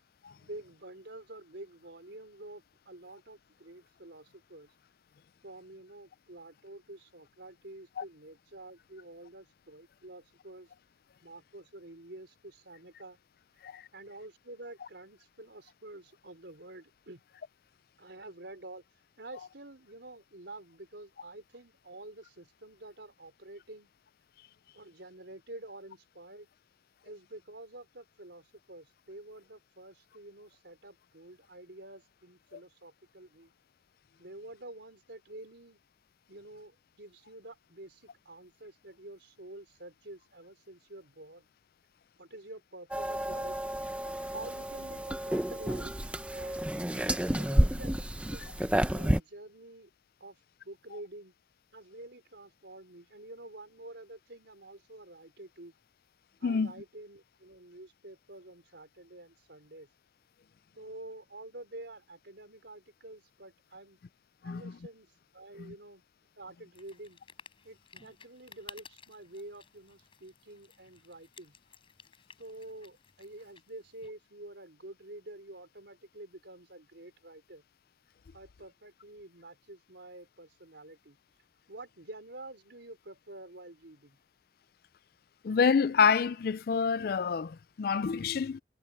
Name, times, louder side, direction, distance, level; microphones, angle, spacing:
voice 1, 0.4-4.7 5.4-10.7 11.2-13.2 13.9-17.2 18.0-18.8 19.2-23.9 24.7-26.5 27.0-33.5 34.2-35.8 36.3-41.5 42.2-43.6 44.3-45.9 46.3-46.7 47.3-48.0 48.3-48.5 48.9-49.9 50.2-50.4 50.6-51.3 51.7-55.7 56.4-59.9 60.7-64.0 64.4-66.0 66.4-67.2 67.6-71.6 72.4-77.6 78.3-81.2 81.7-84.2, right 2 dB, 75° right, 4.2 m, -48 dB
sound 1, 42.9-49.2, equal, 5° right, 0.8 m, -30 dB
voice 2, 56.4-56.7 64.4-64.7 65.6-65.7 85.4-88.6, left 6 dB, 55° left, 0.4 m, -27 dB
sound 2, 66.7-74.1, left 5 dB, 30° left, 6.6 m, -56 dB
head